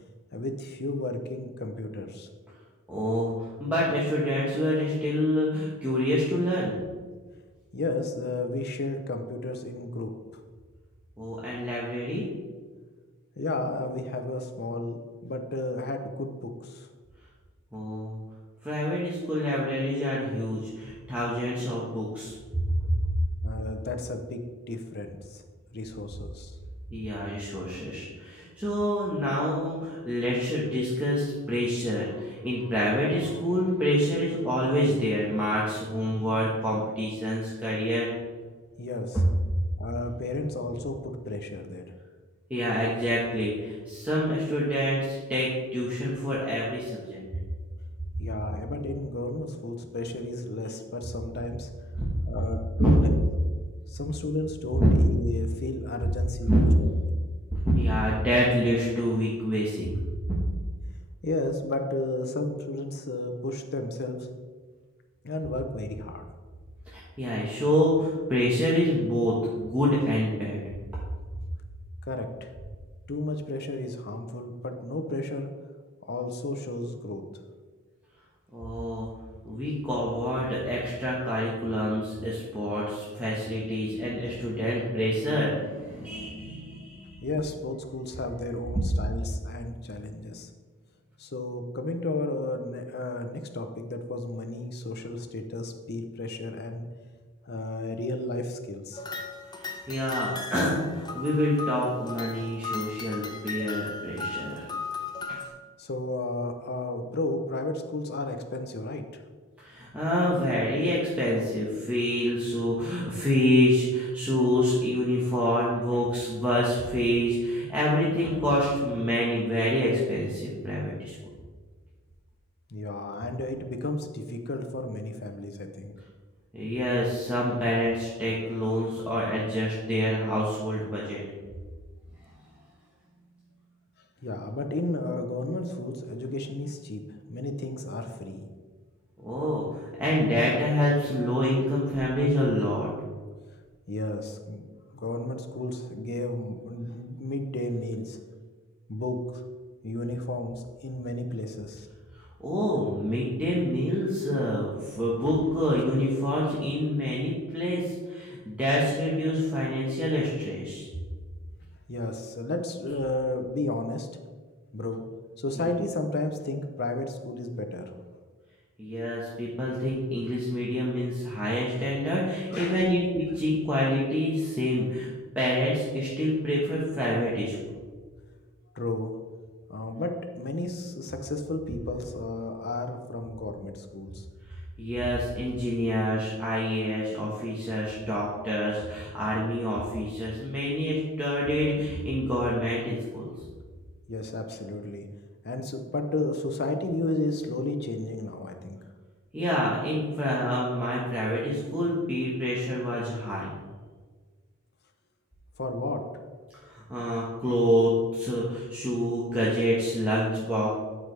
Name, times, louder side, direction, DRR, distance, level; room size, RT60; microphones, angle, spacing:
voice 1, 0.3-2.3 7.7-10.1 13.4-16.9 23.4-24.4 24.7-25.4 25.7-26.5 38.8-39.2 39.8-41.8 48.2-51.7 52.3-53.2 53.9-56.5 56.8-56.9 61.2-64.3 65.2-66.2 72.1-72.5 73.1-75.5 76.1-77.2 84.2-84.4 87.2-90.5 91.2-96.9 97.5-99.0 105.8-109.0 122.7-125.9 134.2-137.0 137.3-138.5 143.9-148.2 148.9-149.4 149.8-151.9 161.9-164.1 164.7-165.0 165.4-167.9 172.5-172.9 178.8-179.2 179.7-184.3 194.1-195.1 195.4-198.8 205.6-206.0, left 2 dB, 50° left, 6 dB, 0.7 m, -33 dB
voice 2, 2.9-6.8 11.2-12.2 17.7-18.2 18.6-22.3 22.7-22.9 26.9-38.1 39.1-39.2 42.5-47.2 52.0-52.1 52.8-52.9 54.8-54.9 56.5-56.6 57.5-60.0 60.3-60.4 66.9-70.6 78.5-79.1 79.4-87.3 99.6-104.6 105.3-105.4 109.6-121.1 126.5-131.2 139.2-142.9 152.4-160.9 165.6-165.7 168.8-173.0 173.3-175.1 175.3-177.5 184.8-193.3 199.3-203.5 206.7-210.7, equal, 5° right, -7 dB, 1.3 m, -27 dB
sound 1, 98.9-105.5, left 4 dB, 20° left, 0.6 m, -36 dB
12.0 x 4.9 x 3.4 m, 1.4 s
head